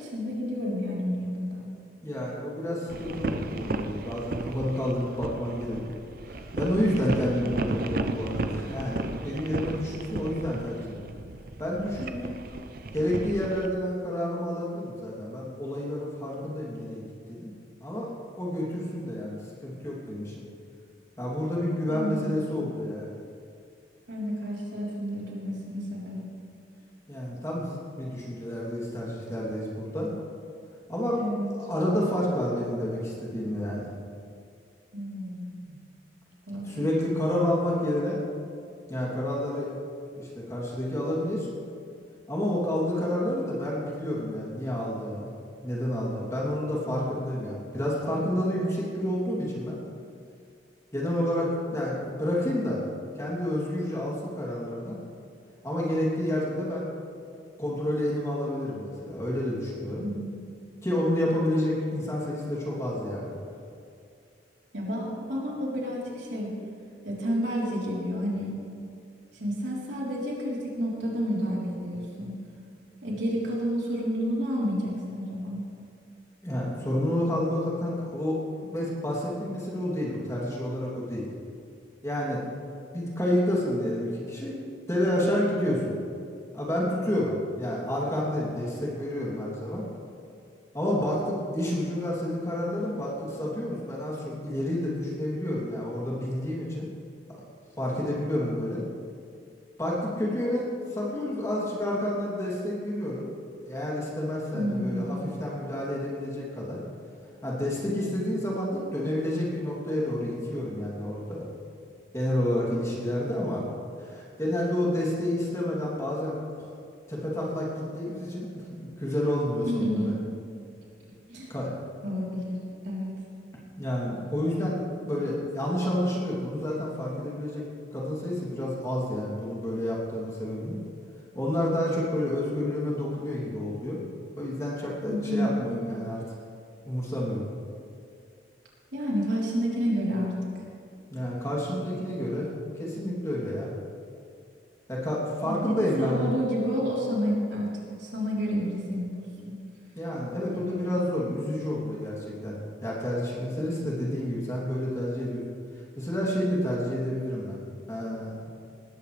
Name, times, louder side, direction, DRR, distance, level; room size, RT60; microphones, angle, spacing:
voice 1, 0.0-1.7 21.9-22.4 24.1-26.3 31.2-31.5 34.9-35.8 36.5-36.9 60.0-60.5 64.7-66.5 67.0-68.6 69.3-72.3 73.0-75.6 104.5-105.3 119.7-120.1 121.3-121.5 122.0-122.6 122.8-123.1 135.1-135.5 138.9-140.3 145.4-147.7 148.0-149.6 150.5-151.0, equal, 80° right, -5 dB, 3.9 m, -30 dB
voice 2, 2.0-6.0 6.3-11.0 11.6-12.4 12.9-17.0 17.3-17.5 17.8-18.1 18.4-20.4 21.2-23.1 27.1-30.1 30.9-31.2 31.6-33.9 36.6-38.2 38.9-39.7 40.1-41.5 42.3-45.3 45.6-49.8 50.9-52.8 53.1-55.0 55.6-56.9 57.6-60.1 60.8-63.4 76.4-78.4 78.7-81.3 82.0-82.4 82.9-84.6 84.9-85.9 86.5-89.9 90.7-96.9 97.3-97.4 97.8-98.8 99.8-103.2 103.7-106.8 107.4-111.5 112.1-113.6 114.0-116.7 117.1-120.1 121.5-121.7 123.8-127.6 127.9-130.8 131.3-134.0 134.4-136.2 136.8-137.5 141.1-142.5 142.7-143.7 144.9-146.3 150.0-152.6 152.8-155.4 156.0-157.6 157.9-158.4, left 1 dB, 15° left, -5 dB, 3.0 m, -29 dB
sound 1, 2.9-13.7, right 2 dB, 50° right, 0.6 m, -34 dB
19.0 x 14.0 x 3.4 m, 2.4 s
head